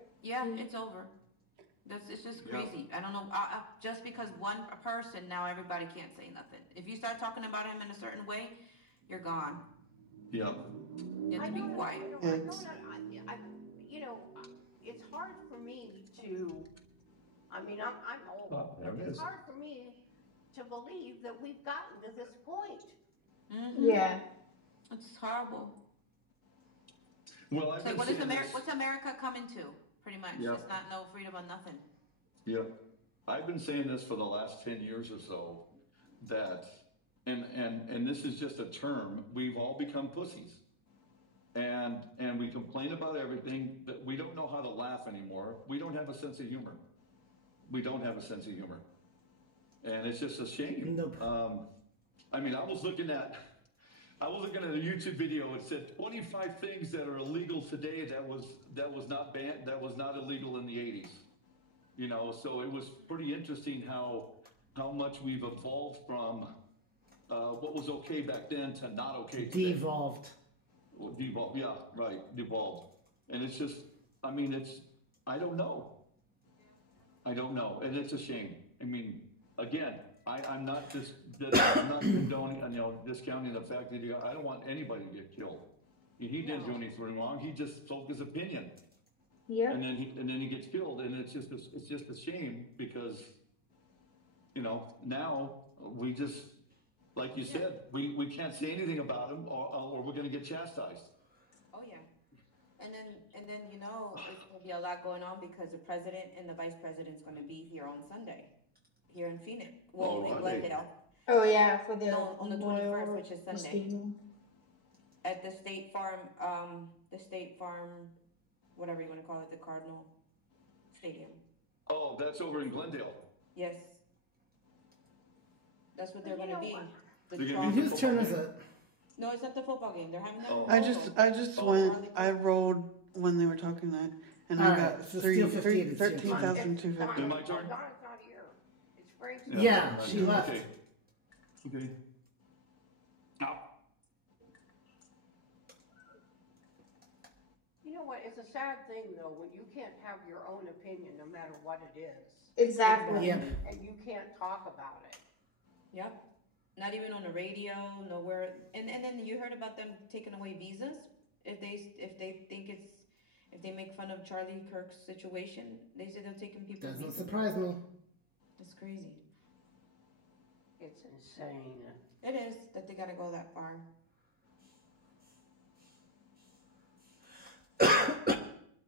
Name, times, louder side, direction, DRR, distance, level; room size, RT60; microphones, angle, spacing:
voice 1, 0.2-1.1 1.8-9.6 11.3-11.4 11.7-12.0 23.5-24.0 24.9-25.7 27.8-29.8 30.0-31.8 48.5-48.7 63.0-63.1 76.6-76.7 97.4-97.6 101.7-102.1 102.8-108.5 109.1-110.8 112.1-113.8 115.2-118.1 118.8-120.1 121.0-121.4 123.6-123.8 125.9-126.9 127.3-127.7 129.2-131.1 131.7-132.3 152.8-153.5 155.9-156.1 156.8-161.0 161.4-162.8 163.3-167.5 168.6-169.2 172.2-173.8, left 1 dB, 30° left, 0 dB, 1.5 m, -40 dB
voice 2, 2.3-2.7 10.3-10.6 18.5-19.2 27.3-28.4 30.3-30.6 32.5-32.7 33.3-35.6 36.2-36.8 37.3-40.6 41.5-46.8 47.6-48.8 49.8-50.9 51.2-51.6 52.3-53.5 53.8-61.2 62.0-64.2 64.7-66.5 67.3-69.8 70.9-72.8 73.3-73.8 74.2-74.8 75.3-75.9 77.2-78.5 78.8-79.1 79.6-80.0 80.3-85.6 86.2-88.7 89.7-93.3 94.5-95.5 95.8-96.5 97.2-101.0 104.1-104.4 110.0-110.6 120.9-121.1 121.9-123.1 127.4-128.4 130.5-130.7 131.6-131.8 137.2-137.7 139.5-140.6 141.6-141.9 143.4-143.6, equal, 10° left, 1 dB, 1.4 m, -38 dB
voice 3, 10.2-13.3 13.8-14.2 130.7-132.9 133.1-134.1 134.5-137.1 140.1-140.4, right 5 dB, 60° right, 7 dB, 1.6 m, -31 dB
voice 4, 11.4-11.8 12.1-13.4 13.8-14.5 14.8-16.7 17.5-19.9 20.5-22.8 86.4-86.8 126.2-126.8 136.2-136.7 137.0-138.5 139.2-139.8 147.8-152.5 153.6-155.2 170.8-172.0, left 3 dB, 80° left, 0 dB, 2.9 m, -44 dB
voice 5, 23.7-24.2 89.5-89.8 111.3-113.2 113.5-114.1 146.0-146.2 152.6-153.4, left 2 dB, 50° left, 4 dB, 1.8 m, -29 dB
voice 6, 69.5-70.3 81.5-82.3 127.6-128.5 134.6-136.5 139.5-140.5 153.1-153.4 166.8-167.8 177.3-178.3, equal, 10° right, -1 dB, 0.4 m, -30 dB
23.5 x 12.0 x 3.0 m, 0.67 s
omnidirectional pair, 2.2 m